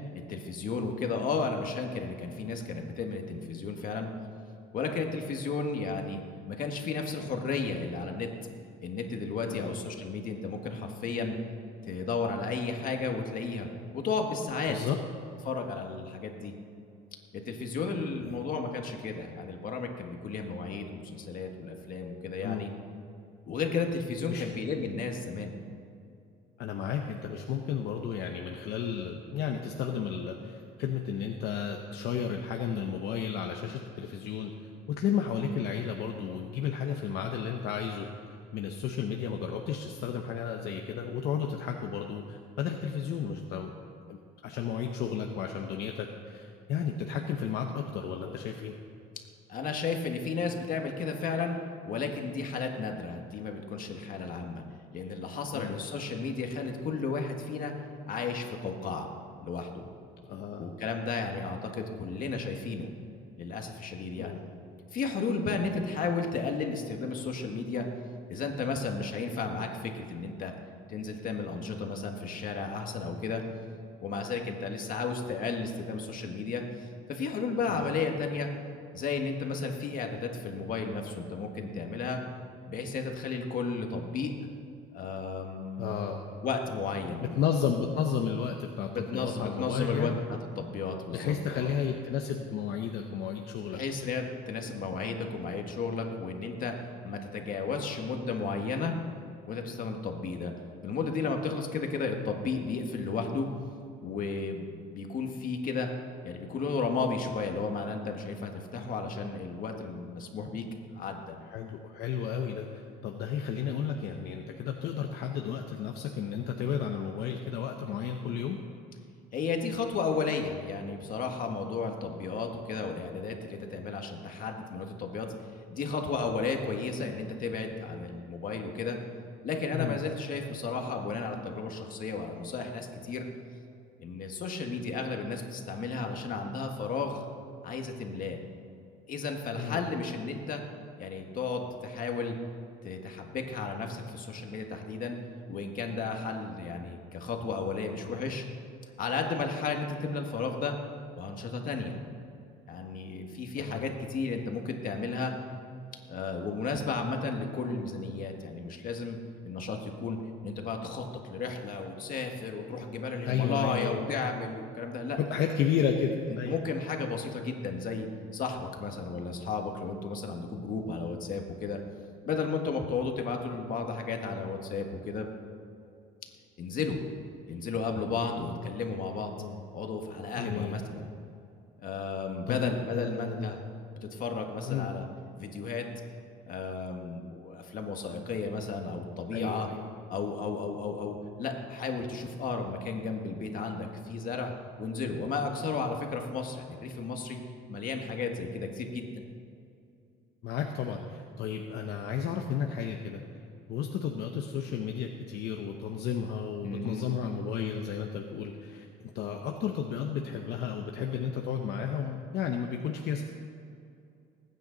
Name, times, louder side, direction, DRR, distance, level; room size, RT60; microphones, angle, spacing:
voice 1, 0.3-4.1 4.7-6.2 6.5-8.3 8.8-11.4 11.9-13.7 13.9-14.8 15.4-16.5 17.3-22.7 23.5-25.5 49.5-51.6 51.8-54.6 54.9-57.7 58.1-59.1 59.4-59.9 60.6-62.9 63.4-64.4 64.9-67.9 68.3-70.5 70.9-73.4 74.0-78.5 78.9-82.2 82.7-84.3 84.9-85.9 86.4-87.2 88.9-91.7 93.7-96.7 97.0-98.9 99.5-100.5 100.8-103.5 104.0-105.9 106.2-110.6 110.9-111.4 119.3-125.3 125.7-129.0 129.4-133.3 134.0-137.2 137.6-138.4 139.1-140.6 141.0-142.3 142.8-145.2 145.5-148.4 149.0-150.7 151.1-152.0 152.7-155.3 156.1-159.2 159.4-160.2 160.4-165.2 166.5-168.1 168.3-171.8 172.2-175.2 176.6-177.0 177.5-179.3 179.7-181.1 181.8-183.6 184.0-185.0 185.4-185.9 186.5-189.7 190.1-194.5 194.8-197.4 197.7-199.3 206.6-207.1, left 4 dB, 55° left, 4 dB, 1.7 m, -33 dB
voice 2, 26.6-34.5 34.9-43.7 44.1-48.7 55.5-55.8 60.3-60.6 64.2-64.4 77.7-77.8 85.8-86.2 87.2-90.2 91.1-93.8 111.5-118.6 129.7-130.0 139.6-139.8 153.6-153.9 163.2-164.1 165.2-166.5 179.4-179.5 180.4-180.8 182.5-183.6 184.7-184.9 189.3-189.8 200.4-203.2 203.7-213.2, left 8 dB, 75° left, 3 dB, 0.9 m, -33 dB
20.0 x 9.2 x 4.0 m, 2.5 s
cardioid pair, 110°, 17 cm